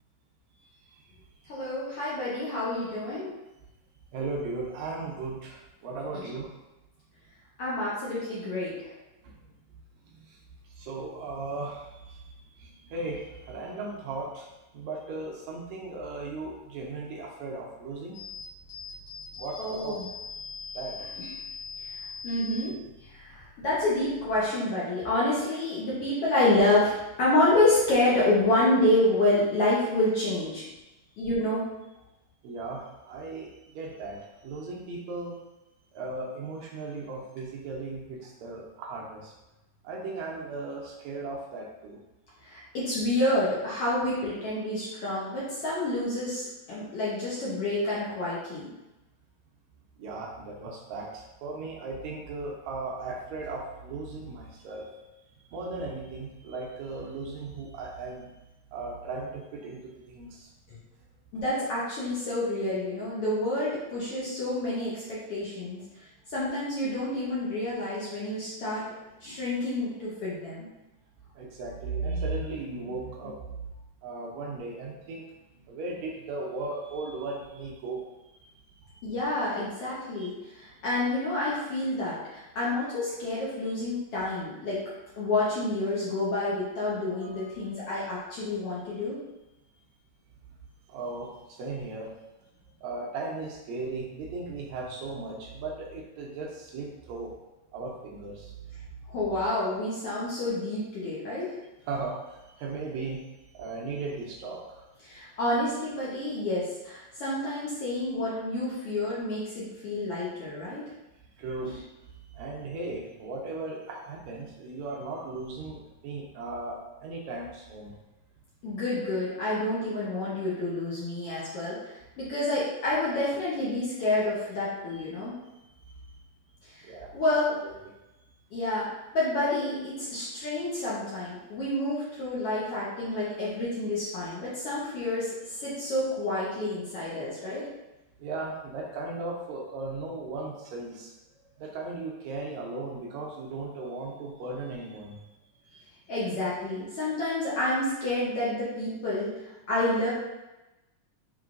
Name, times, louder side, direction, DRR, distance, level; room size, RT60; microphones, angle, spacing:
voice 1, 1.5-3.3 6.1-6.2 7.6-8.9 19.6-20.1 21.2-21.3 22.2-22.7 23.1-30.6 31.2-31.6 42.4-48.7 60.7-60.8 61.3-65.8 66.3-68.8 69.2-70.7 79.0-84.8 85.2-89.2 99.1-101.5 105.0-110.8 111.6-111.8 118.6-125.3 126.6-127.5 128.5-128.9 129.1-137.6 146.1-150.1, left 2 dB, 75° left, -8 dB, 1.3 m, -28 dB
voice 2, 4.1-6.6 9.2-9.4 10.1-10.4 10.7-12.2 12.6-14.5 14.7-18.2 19.4-20.0 20.7-21.1 31.1-31.3 32.4-35.4 35.9-39.3 39.8-42.0 50.0-54.9 55.5-58.3 58.7-59.8 60.1-60.5 71.3-73.4 74.0-75.2 75.7-78.0 78.9-79.1 80.2-80.3 83.7-83.8 87.2-87.5 90.9-92.2 92.8-97.3 97.7-98.5 101.9-103.2 103.5-104.8 111.4-111.8 112.3-118.0 125.6-125.7 126.0-126.1 126.8-127.1 138.2-141.1 141.6-145.2, right 3 dB, 75° right, -1 dB, 1.7 m, -37 dB
sound 1, 18.1-24.5, left 4 dB, 50° left, 1.9 m, -42 dB
5.2 x 3.1 x 2.5 m, 1.0 s
omnidirectional pair, 3.7 m